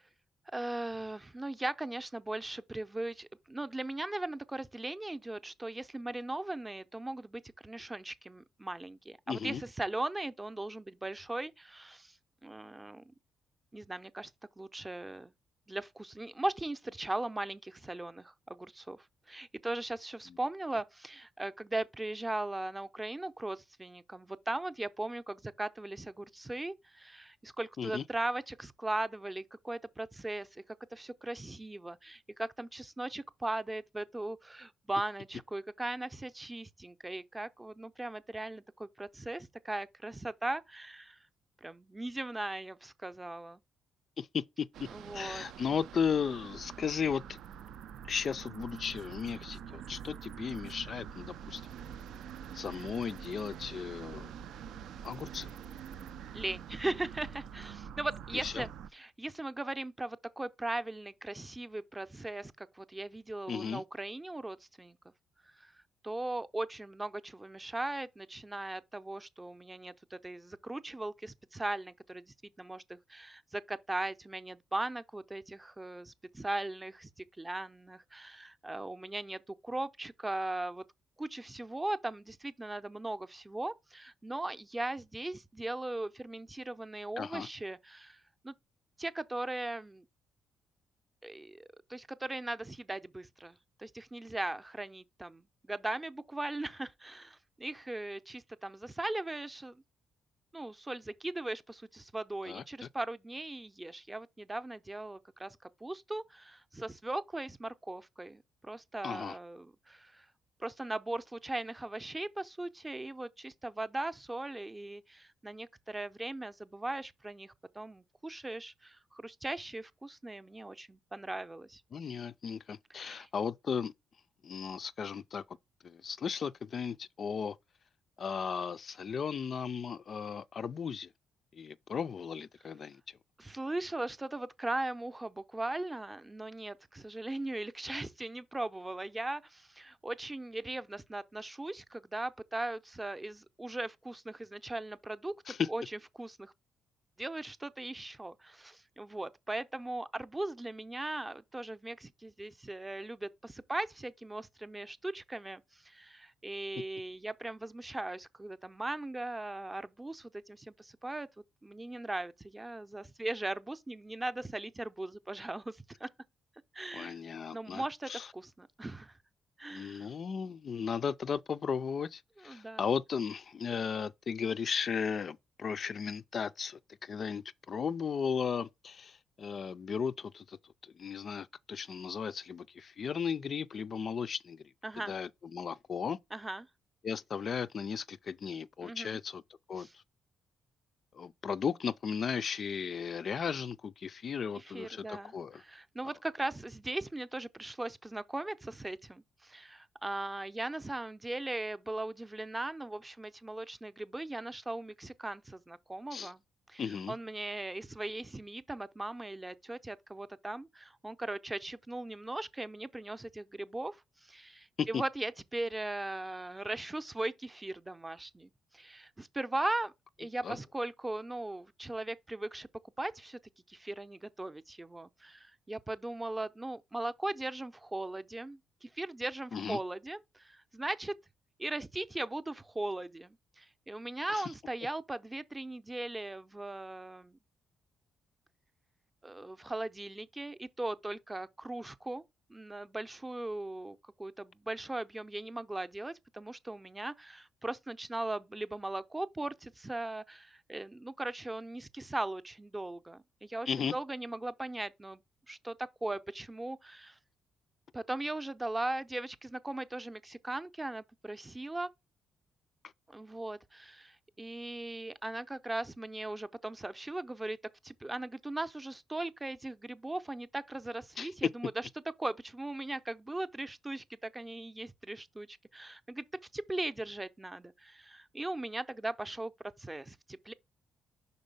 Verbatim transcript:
Э, ну, я, конечно, больше привыч ну, для меня, наверно, такое разделение идёт, что если маринованные, то могут быть и корнишончики м маленькие, а вот Мгм. если солёный, то он должен быть большой. Э, не знаю, мне кажется, так лучше для вкуса. Н может, я не встречала маленьких солёных огурцов. И тоже щас ещё вспомнила, э, когда я приезжала на Украину к родственникам, вот там вот я помню, как закатывались огурцы, и сколько туда Мгм. травочек складывали, и какой это процесс, и как это всё красиво, и как там чесночек падает в эту баночку, и какая она вся чистенькая, и как вот, ну, прям это реально такой процесс, такая красота, прям неземная, я б сказала. Вот. Ну вот, э, скажи, вот щас вот, будучи в Мексике, вот что тебе мешает, ну, допустим, самой делать, э, огурцы? Лень. Ну вот И всё? если если мы говорим про вот такой правильный, красивый процесс, как вот я видела у на Мгм. Украине у родственников, то очень много чего мешает, начиная от того, что у меня нет вот этой закручивалки специальной, которая действительно может их закатать, у меня нет банок вот этих, э, специальных стеклянных, э, у меня нет укропчика, вот куча всего, там действительно надо много всего. Но я здесь делаю ферментированные Ага. овощи, ну, те, которые, м э, то есть которые надо съедать быстро. То есть их нельзя хранить там годами буквально. Их, э, чисто там засаливаешь, ну, соль закидываешь, по сути, с водой и Так через так. пару дней ешь. Я вот недавно делала как раз капусту со свёклой и с морковкой. Ага. Просто просто набор случайных овощей, по сути, и вот чисто вода, соль, и на некоторое время забываешь про них, потом кушаешь. Хрустящие, вкусные, мне очень понравилось. Понятненько. А вот, э, ну, скажем так, вот ты слышала когда-нибудь о, а, солёном, э, арбузе? И пробовала ли ты когда-нибудь его? Слышала что-то вот краем уха буквально, но нет, к сожалению или к счастью, не пробовала. Я очень ревностно отношусь, когда пытаются из уже вкусных изначально продуктов, очень вкусных, делать что-то ещё. Вот. Поэтому арбуз для меня тоже в Мексике здесь, э, любят посыпать всякими острыми штучками. И я прям возмущаюсь, когда там манго, арбуз вот этим всем посыпают. Вот мне не нравится. Я за свежий арбуз, не не надо солить арбузы, пожалуйста. Но, Понятно. может, это вкусно. Ну, надо тогда попробовать. Ну А да. вот, м, э, ты говоришь, э, про ферментацию. Ты когда-нибудь пробовала, э, берут вот этот вот, не знаю, как точно он называется, либо кефирный гриб, либо молочный гриб, Ага. кидают в молоко Ага. и оставляют на несколько дней. Мгм. Получается вот такой вот э, продукт, напоминающий ряженку, кефир и вот это Кефир, всё да. такое. Ну вот А как раз здесь мне тоже пришлось познакомиться с этим. А, я на самом деле была удивлена, но, в общем, эти молочные грибы я нашла у мексиканца знакомого. Мгм. Он мне из своей семьи, там, от мамы или от тёти, от кого-то там, он, короче, отщипнул немножко и мне принёс этих грибов. И вот я теперь, э, ращу свой кефир домашний. Сперва я, Класс. поскольку, ну, человек, привыкший покупать всё-таки кефир, а не готовить его, я подумала: "Ну, молоко держим в холоде, кефир держим в Мгм. холоде, значит, и растить я буду в холоде". И у меня он стоял по две три недели в э, в холодильнике, и то только кружку на большую какую-то большой объём я не могла делать, потому что у меня просто начинало либо молоко портиться, э, ну, короче, он не скисал очень долго. И я очень Мгм. долго не могла понять, ну, что такое, почему. Потом я уже дала девочке знакомой, тоже мексиканке, она попросила. Вот. И она как раз мне уже потом сообщила, говорит, так в теп она говорит: "У нас уже столько этих грибов, они так разрослись". Я думаю: "Да что такое? Почему у меня как было три штучки, так они и есть три штучки". Она говорит: "Так в тепле держать надо". И у меня тогда пошёл процесс в тепле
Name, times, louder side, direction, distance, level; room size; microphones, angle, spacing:
voice 1, 0.5-12.2 12.4-13.1 13.7-14.3 14.6-15.3 15.7-30.6 30.9-41.2 41.6-43.6 44.9-45.4 56.3-65.1 65.5-80.8 81.2-88.6 89.0-90.0 91.2-99.8 100.5-110.3 110.6-121.8 122.9-123.3 133.4-145.3 145.7-146.5 147.2-161.3 161.6-166.1 166.7-167.2 167.5-169.2 169.6-170.1 172.4-172.8 184.8-185.1 186.3-186.7 188.8-189.2 189.8-189.9 194.5-206.4 206.7-219.9 220.2-222.7 223.0-223.4 223.7-231.1 231.6-237.4 239.2-242.2 242.5-255.2 255.5-257.2 257.9-261.9 263.1-267.6 267.8-271.9 272.2-276.3 276.5-279.5 279.8-280.5, right 2 dB, 15° right, 0.6 m, -39 dB
voice 2, 9.3-9.6 27.8-28.0 44.2-44.9 45.1-47.4 48.0-51.6 52.5-54.3 55.0-55.5 58.4-58.6 63.5-63.8 87.2-87.5 102.4-102.9 109.0-109.4 121.9-123.9 124.4-125.6 125.8-127.6 128.2-131.1 131.5-133.2 145.5-145.7 166.9-168.3 169.7-180.6 180.8-184.6 185.1-186.2 187.0-189.4 189.7-190.0 191.1-195.6 206.1-206.3 206.8-207.1 214.8-215.0 220.4-220.6 229.5-229.8 234.3-234.4 253.7-253.9 271.2-271.5, left 6 dB, 50° left, 0.3 m, -35 dB
sound 1, 44.7-58.9, right 8 dB, 80° right, 0.4 m, -46 dB
5.3 x 4.0 x 5.3 m
cardioid pair, 90°, 0 cm